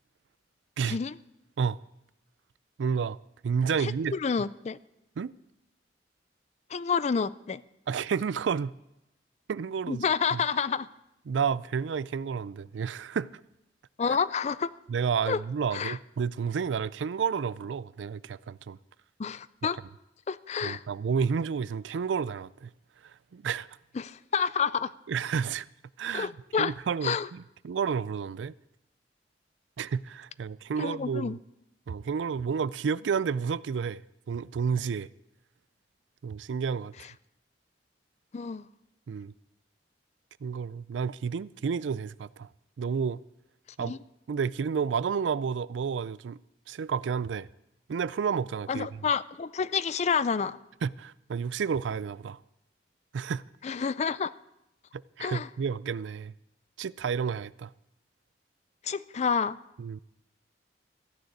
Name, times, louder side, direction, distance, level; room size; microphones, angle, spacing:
voice 1, 0.8-1.2 3.8-4.8 6.7-7.6 9.9-10.9 14.0-14.8 15.3-15.4 15.7-16.0 19.2-19.8 20.3-20.8 23.9-24.9 26.1-26.7 27.0-27.3 30.8-31.4 38.3-38.7 43.8-44.0 48.7-50.6 53.6-54.3 55.2-55.5 58.8-59.6, left 6 dB, 40° left, 0.4 m, -29 dB
voice 2, 2.8-3.2 3.4-4.1 5.2-5.3 7.9-8.7 9.5-10.0 10.3-10.4 11.3-13.3 14.9-18.8 20.6-22.7 23.3-23.7 25.1-25.7 26.0-26.3 26.6-28.5 29.8-31.4 31.9-35.1 36.2-36.9 39.1-39.3 40.4-42.5 42.8-43.2 43.8-44.0 44.3-46.4 46.7-47.5 47.9-49.0 50.8-52.4 53.1-53.4 54.9-56.3 56.8-57.7 59.8-60.0, right 6 dB, 90° right, 0.4 m, -30 dB
14.5 x 6.5 x 9.2 m
head